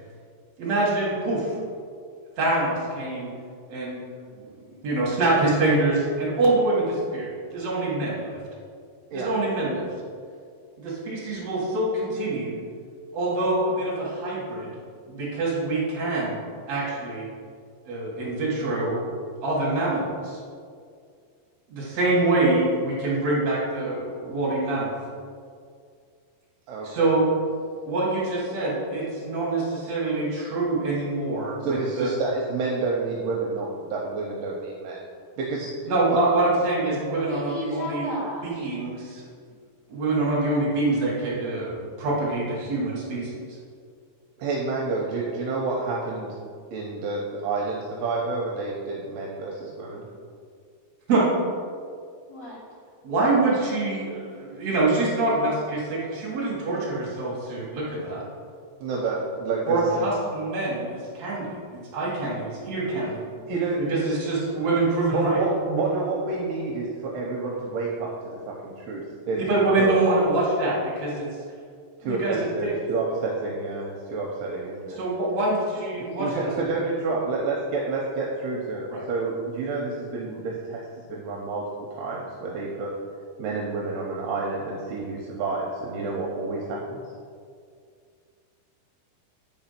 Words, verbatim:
Imagine it, poof, Thanos came and, you know, snapped his fingers and all the women disappeared. There's only men left. There's yeah. only men left. The species will still continue, although a bit of a hybrid, because we can actually, uh, in vitro, other mammals. The same way we can bring back the woolly mammoth. Okay. So, what you just said, it's not necessarily true anymore. So it's just that men don't need women, not that women don't need men. Because no, what, what I'm saying is women are not the only beings. Women are not the only beings that can uh, propagate the human species. Hey Mango, do, do you know what happened in the, the Island Survivor when they did men versus women? What? Why would she? You know, she's not masochistic. She wouldn't torture herself to look at that. No, but like for us men, it's candy. It's eye candy. It's ear candy. You know, because it's just women proven right. What, what, what we need is for everyone to wake up to the fucking truth. Yeah, but women don't want to watch that because it's too upsetting. It's too upsetting. Yeah, it's too upsetting. So why did she watch that? So don't interrupt. Let, let's get let's get through to it. Right. So you know this has been this test has been run multiple times where they put men and women on an island and see who survives. And you know what always happens?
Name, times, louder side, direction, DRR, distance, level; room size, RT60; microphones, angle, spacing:
voice 1, 0.6-1.5 2.4-3.3 3.7-4.0 4.4-8.4 9.1-9.8 10.8-12.6 13.1-14.8 15.1-16.4 16.7-17.3 17.8-19.0 19.4-20.4 21.7-24.9 26.8-27.3 27.8-32.1 35.9-38.1 38.4-39.2 39.9-43.3 51.1-51.3 53.0-58.2 59.7-63.2 63.8-65.4 69.3-71.3 72.0-72.7 75.0-76.5 78.9-79.0, right 2 dB, 50° right, -6 dB, 2.6 m, -25 dB
voice 2, 26.7-27.2 31.6-35.0 35.4-35.9 44.4-46.4 46.7-50.0 58.8-60.1 63.5-63.9 65.1-70.0 72.0-75.0 76.0-80.8 81.1-81.6 82.0-82.9 83.4-87.0, right 3 dB, 75° right, -2 dB, 2.6 m, -29 dB
voice 3, 37.1-38.5 52.3-52.6, left 2 dB, 80° left, -7 dB, 1.5 m, -34 dB
9.5 x 4.9 x 5.8 m, 2.2 s
omnidirectional pair, 5.1 m